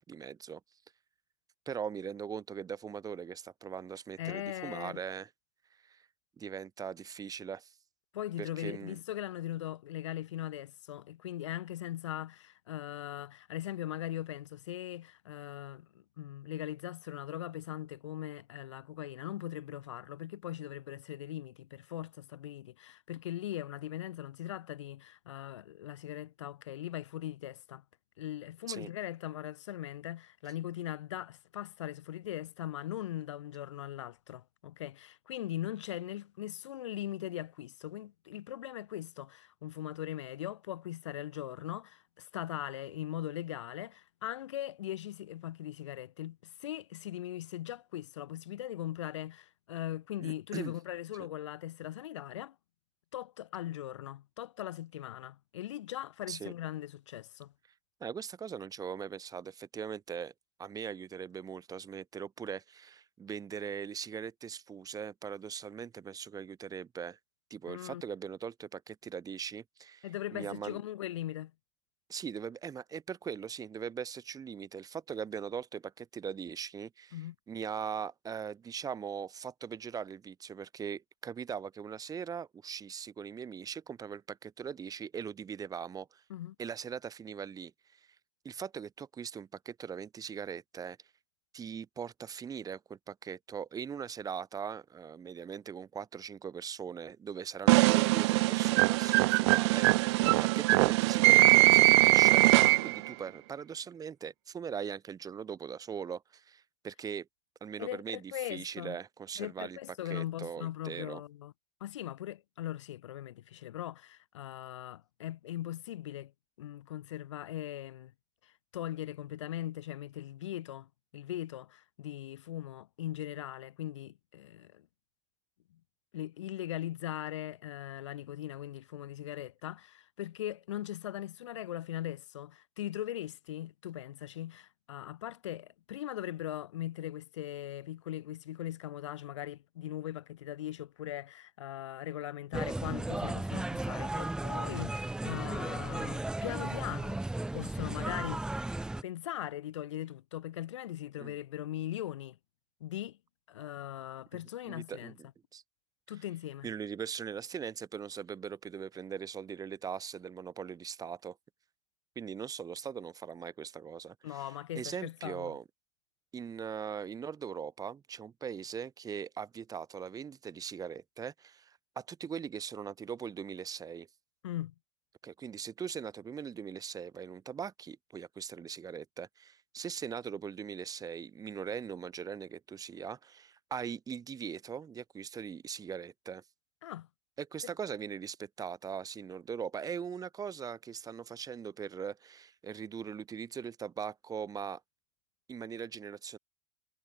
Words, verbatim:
di mezzo. Però mi rendo conto che da fumatore che sta provando a smettere di Eh, fumare diventa difficile, Poi ti perché troverei, mm, visto che l'hanno tenuto legale fino adesso, e quindi anche senza, eh, ad esempio, magari io penso se eh, mh, legalizzassero una droga pesante come eh, la cocaina, non potrebbero farlo, perché poi ci dovrebbero essere dei limiti per forza stabiliti, perché lì è una dipendenza, non si tratta di eh, la sigaretta, ok, lì vai fuori di testa. Il fumo di sì, sigaretta, paradossalmente, la nicotina dà- fa stare fuori di testa, ma non da un giorno all'altro, ok? Quindi non c'è nel- nessun limite di acquisto. Quindi il problema è questo: un fumatore medio può acquistare al giorno, statale, in modo legale, anche dieci si- pacchi di sigarette. Il- Se si diminuisse già questo, la possibilità di comprare, eh, quindi tu le puoi comprare solo sì, con la tessera sanitaria, tot al giorno, tot alla settimana, e lì già faresti un sì. grande successo. Eh, questa cosa non ci avevo mai pensato, effettivamente a me aiuterebbe molto a smettere, oppure vendere le sigarette sfuse, paradossalmente penso che aiuterebbe. Tipo, il Mm. fatto che abbiano tolto i pacchetti radici E dovrebbe mi ha esserci man- comunque il limite. sì, dovrebbe, eh, ma è per quello, sì, dovrebbe esserci un limite. Il fatto che abbiano tolto i pacchetti da dieci Mhm. mi ha, eh, diciamo, fatto peggiorare il vizio, perché capitava che una sera uscissi con i miei amici e compravo il pacchetto da dieci e lo dividevamo Mhm. e la serata finiva lì. Il fatto che tu acquisti un pacchetto da venti sigarette ti porta a finire quel pacchetto e in una serata, eh, mediamente con quattro cinque persone, dove saranno solo due tre persone massimo a fumare, un pacchetto da venti sigarette non si finisce. Quindi tu par- paradossalmente fumerai anche il giorno dopo da solo, perché Ed almeno è per me è per questo, difficile ed è per conservare il questo che non pacchetto possono intero. proprio... Ma sì, ma pure... Allora sì, proprio è difficile, però eh, è, è impossibile conservare, togliere completamente, cioè mettere il vieto, il veto di fumo in generale, quindi eh, le- illegalizzare eh, la nicotina, quindi il fumo di sigaretta, perché non c'è stata nessuna regola fino adesso. Ti ritroveresti, tu pensaci, a a parte, prima dovrebbero mettere queste piccole, questi piccoli escamotage, magari di nuovo i pacchetti da dieci, oppure eh, regolamentare quanto si possono spostare. Poi, eh, piano piano, possono magari pensare di togliere tutto, perché altrimenti si Mm. troverebbero milioni di eh, persone in Di ta- astinenza, tutte insieme. milioni di persone in astinenza e poi non saprebbero più dove prendere i soldi delle tasse del monopolio di Stato. Quindi non so, lo Stato non farà mai questa cosa. No, ma che stai scherzando? Esempio, in, eh, in Nord Europa c'è un paese che ha vietato la vendita di sigarette a tutti quelli che sono nati dopo il duemilasei. Mm. Ok, quindi se tu sei nato prima del duemilasei, vai in un tabacchi, puoi acquistare le sigarette. Se sei nato dopo il duemilasei, minorenne o maggiorenne che tu sia, hai il divieto di acquisto di sigarette. Ah, E questa per- cosa viene rispettata, sì, in Nord Europa. È una cosa che stanno facendo per eh, ridurre l'utilizzo del tabacco, ma in maniera generazionale.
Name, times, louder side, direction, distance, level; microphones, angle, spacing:
voice 1, 0.1-0.6 1.7-5.3 5.8-6.1 6.4-7.7 8.4-9.0 28.7-28.9 50.2-50.7 56.3-56.5 58.0-60.3 60.6-67.2 67.5-70.1 70.3-70.8 72.1-77.2 77.5-86.2 86.6-88.0 88.4-91.0 91.5-100.1 100.6-102.5 102.8-107.3 107.6-109.8 110.1-111.2 151.2-151.4 154.3-154.4 154.7-155.1 155.5-155.6 156.6-161.4 162.2-165.6 166.3-174.1 175.2-186.4 187.4-194.8 195.5-196.4, right 7 dB, 25° right, 2.2 m, -40 dB
voice 2, 4.2-5.0 8.1-27.8 28.2-52.5 53.1-57.5 67.7-68.0 70.0-71.5 77.1-77.3 86.3-86.6 100.2-100.4 102.6-102.8 107.8-109.0 109.4-111.5 111.8-116.3 116.6-118.1 118.4-124.9 125.7-125.8 126.1-147.2 147.5-148.4 149.0-152.4 152.8-153.2 153.5-155.1 156.1-156.7 164.2-165.5 174.4-174.7 186.8-187.1, left 12 dB, 85° left, 2.8 m, -40 dB
sound 1, 97.7-103.1, right 22 dB, 70° right, 0.6 m, -22 dB
sound 2, 142.5-149.0, right 2 dB, 5° right, 0.6 m, -35 dB
supercardioid pair, 115°, 15 cm